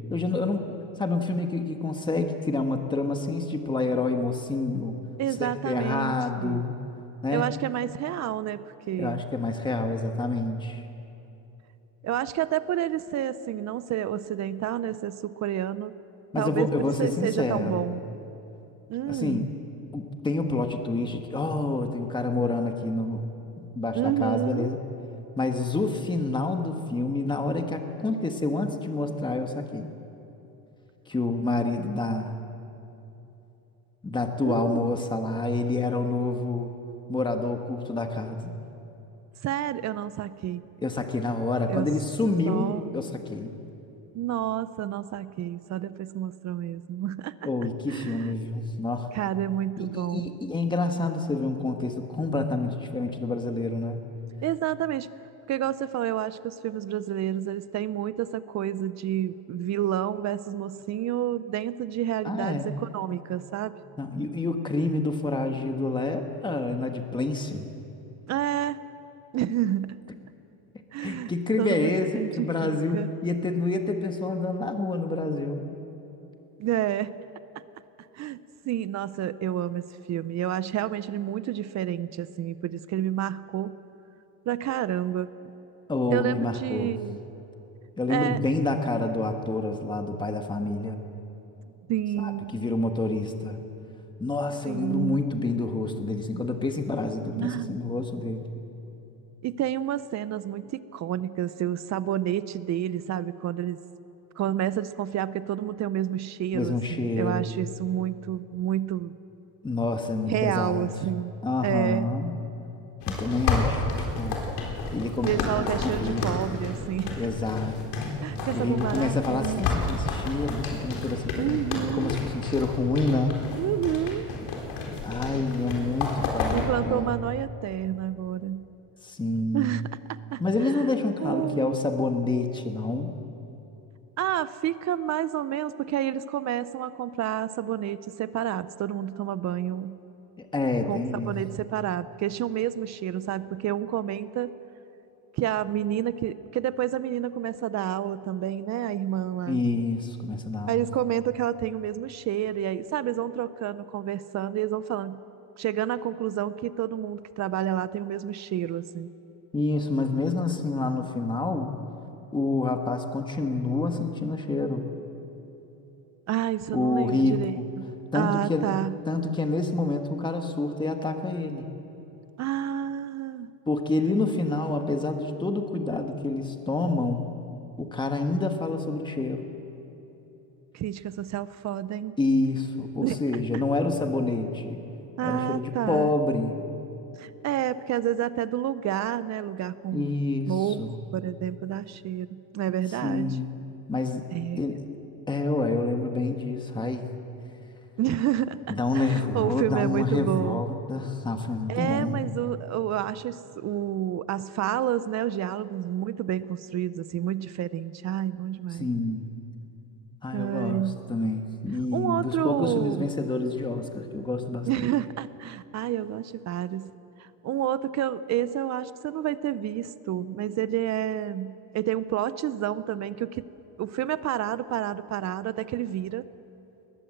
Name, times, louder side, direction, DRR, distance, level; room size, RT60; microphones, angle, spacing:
voice 1, 0.1-4.9 5.4-6.7 7.2-7.5 9.0-10.8 16.3-17.8 19.1-19.4 19.9-23.2 23.6-24.8 25.4-29.9 31.1-32.3 34.0-36.7 37.1-38.5 40.8-43.5 47.4-49.1 49.8-54.0 62.2-62.7 64.0-67.7 71.0-75.6 85.9-86.9 88.0-91.0 92.2-93.6 94.2-98.5 106.5-107.5 109.6-110.9 111.4-112.4 113.1-114.4 114.9-116.2 117.2-117.8 118.5-121.6 121.9-123.4 125.0-127.1 129.0-129.7 130.4-133.2 140.5-141.3 149.5-150.8 159.5-161.8 162.3-164.8 166.7-167.6 168.1-168.7 169.1-171.7 173.7-177.3 177.8-179.5 182.2-184.8 185.2-186.6 189.9-190.5 190.8-191.0 193.0-193.6 193.9-194.2 194.6-194.8 195.3-197.1 198.7-202.2 208.8-209.3 210.2-214.9, left 3 dB, 10° left, 5 dB, 1.4 m, -28 dB
voice 2, 5.2-6.6 7.3-9.2 12.0-15.9 16.4-18.0 18.9-19.5 23.9-24.7 34.4-34.9 39.4-40.6 41.7-41.9 42.5-42.9 44.1-47.3 47.9-48.3 49.1-50.3 54.4-55.1 55.5-63.7 68.3-68.8 69.3-70.0 70.9-71.3 71.6-73.1 76.6-77.2 78.1-79.8 80.1-83.8 84.5-85.3 86.1-87.2 88.1-88.4 91.9-92.6 94.7-95.2 97.3-97.8 99.4-103.8 104.4-109.1 110.3-111.3 111.6-112.1 115.2-117.3 118.2-119.6 121.4-122.2 123.5-124.3 126.5-128.7 129.5-129.8 130.1-130.9 131.2-131.8 134.2-140.0 140.9-144.5 145.4-149.6 150.7-155.2 155.6-159.1 166.3-169.0 172.4-173.5 175.7-175.8 180.7-182.1 183.0-183.2 183.5-183.6 185.2-186.1 187.2-190.2 190.5-190.8 191.1-193.4 194.3-194.6 198.0-200.6 201.7-208.9 210.3-211.0 211.9-213.1 214.6-216.9 217.2-223.4 223.8-226.2, right 12 dB, 45° right, 15 dB, 0.6 m, -29 dB
sound 1, 113.0-126.7, left 4 dB, 80° left, 4.1 m, -31 dB
21.0 x 20.5 x 7.8 m, 3.0 s
cardioid pair, 150°, 41 cm